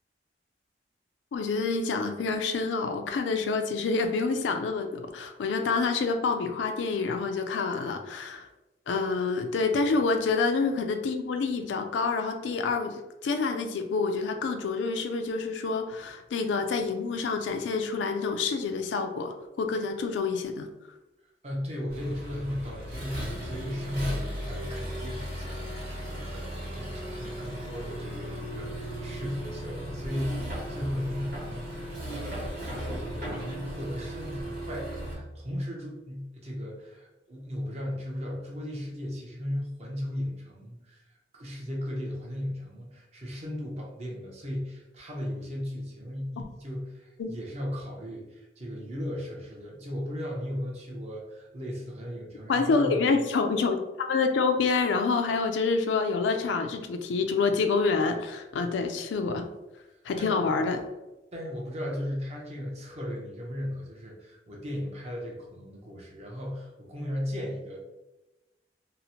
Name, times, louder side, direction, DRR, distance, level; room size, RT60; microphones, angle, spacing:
voice 1, 1.3-8.5 8.9-20.7 47.2-47.3 52.5-59.5 60.0-60.8, left 4 dB, 90° left, 6 dB, 0.3 m, -27 dB
voice 2, 21.2-53.3 59.9-60.5 61.3-67.8, equal, 35° right, -2 dB, 0.6 m, -36 dB
Accelerating revving vroom, 21.9-35.1, equal, 60° right, 1.2 m, -36 dB
2.9 x 2.0 x 2.7 m, 1.0 s
head